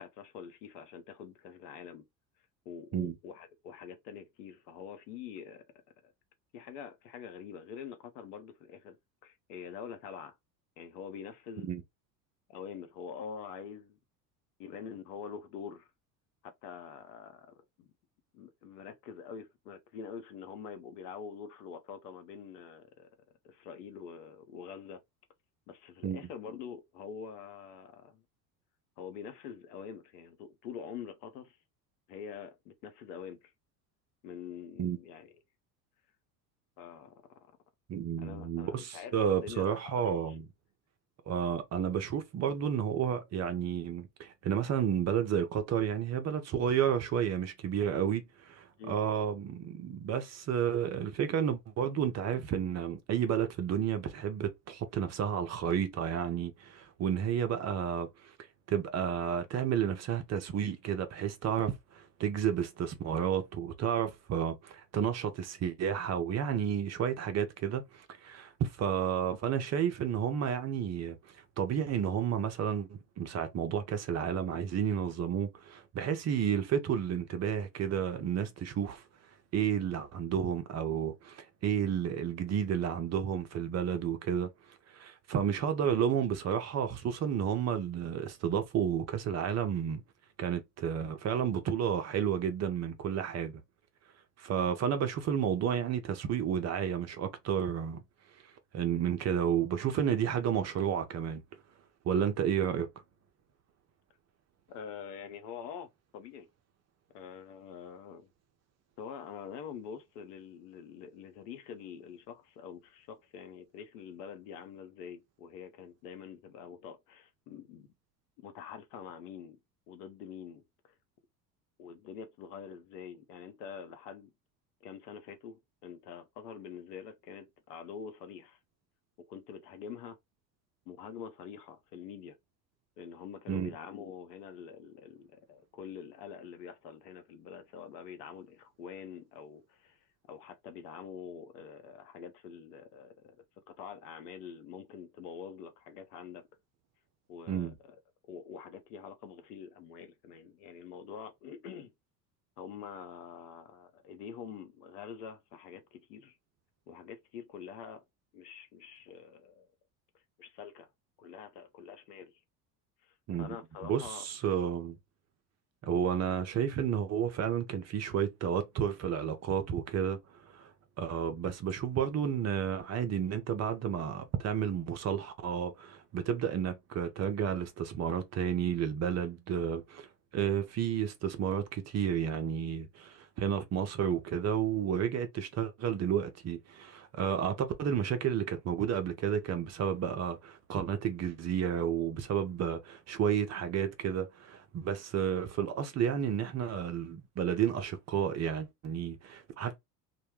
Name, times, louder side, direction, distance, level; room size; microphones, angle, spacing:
voice 1, 0.0-2.1 2.7-5.6 6.0-6.1 6.5-9.0 9.2-10.3 10.8-11.7 12.5-14.0 14.6-15.9 16.4-17.9 18.3-23.1 23.4-25.0 25.7-28.2 29.0-31.6 32.1-33.5 34.2-35.3 36.8-37.1 38.2-40.1 48.8-49.0 104.7-106.5 107.1-108.3 109.0-117.9 118.4-119.6 119.9-120.9 121.8-124.3 124.8-128.6 129.2-130.2 130.9-132.4 133.0-140.0 140.3-143.4 143.7-146.5 147.3-148.0 148.3-151.9 152.6-156.4 156.9-158.0 158.3-159.7 160.4-160.9 161.2-162.3 163.1-164.3, left 7 dB, 75° left, 0.7 m, -46 dB
voice 2, 37.9-40.4 41.3-58.3 58.7-71.2 71.6-79.0 79.5-84.5 84.9-90.0 90.4-93.6 94.4-98.0 98.7-101.4 102.1-102.9 133.5-133.7 147.5-147.7 163.3-163.6 163.8-165.0 165.8-170.7 171.0-199.8, right 8 dB, 35° right, 0.5 m, -31 dB
2.2 x 2.1 x 2.8 m
hypercardioid pair, 80°, 50 cm